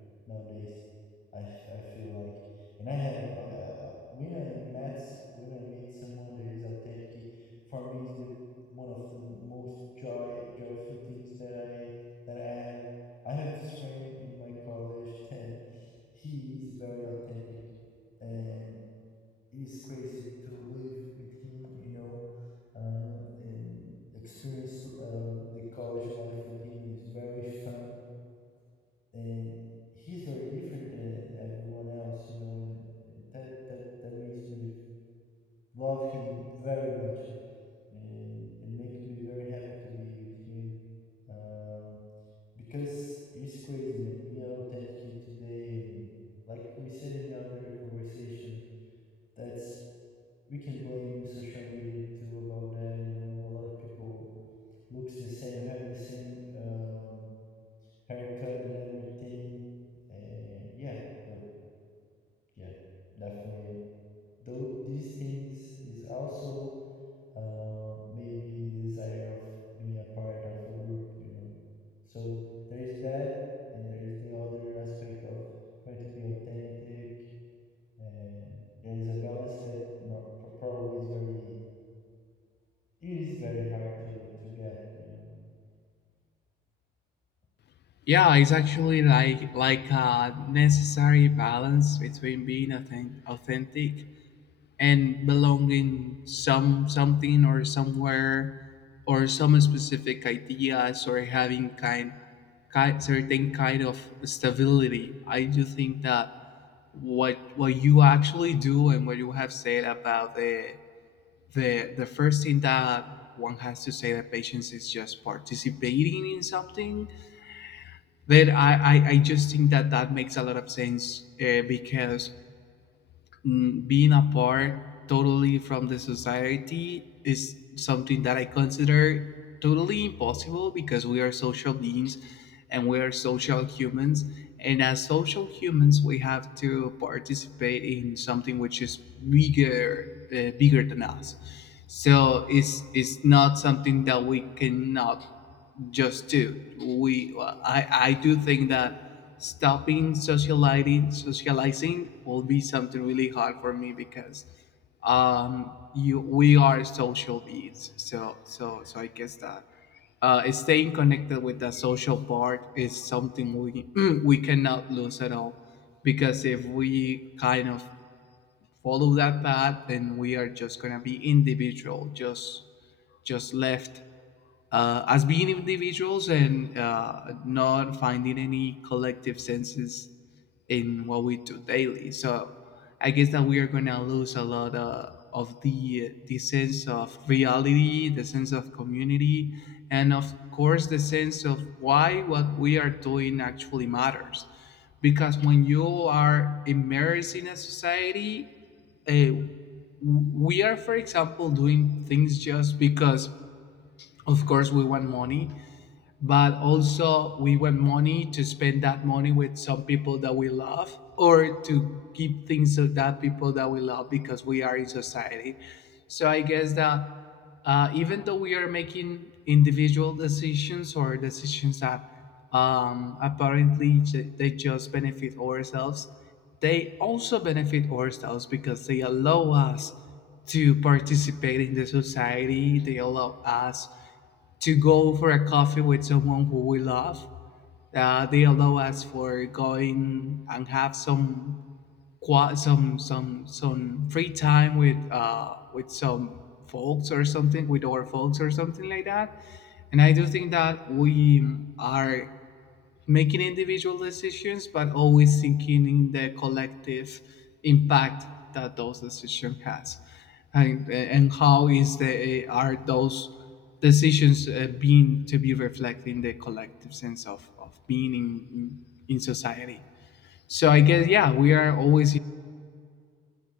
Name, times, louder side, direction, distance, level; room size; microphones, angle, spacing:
voice 1, 0.3-0.8 1.3-8.3 8.7-11.9 12.3-12.8 13.2-17.6 18.2-18.8 19.5-22.5 22.7-28.0 29.1-29.6 29.9-34.7 35.7-37.3 37.9-40.7 41.3-42.0 42.6-46.1 46.5-48.6 49.4-49.8 50.5-54.3 54.9-57.3 57.8-59.6 60.1-61.0 61.3-61.4 62.5-62.7 63.2-63.8 64.4-66.7 67.3-71.5 72.0-72.4 72.7-73.3 73.7-75.4 75.9-77.3 78.0-81.6 83.0-85.3, left 3 dB, 40° left, 6.9 m, -40 dB
voice 2, 88.1-94.0 94.8-98.6 99.1-102.2 102.7-106.3 106.9-110.8 111.5-113.1 113.4-117.1 117.4-118.0 118.3-122.3 123.4-129.3 129.6-145.3 145.8-149.0 149.4-154.4 155.0-159.6 160.2-165.5 166.0-167.8 168.8-172.6 173.3-173.9 174.7-180.1 180.7-182.5 183.0-194.4 195.0-198.5 199.1-199.5 200.0-203.3 204.0-205.6 206.2-215.8 216.1-217.1 217.6-222.0 222.5-226.1 226.6-229.9 230.5-233.9 234.6-237.2 237.9-241.6 242.2-246.4 246.7-249.6 249.9-252.3 253.1-257.2 257.6-258.2 258.5-260.2 260.5-263.3 263.8-268.8 269.1-269.8 270.5-272.2, left 10 dB, 60° left, 0.8 m, -25 dB
28.0 x 26.5 x 7.6 m
cardioid pair, 90°, 20 cm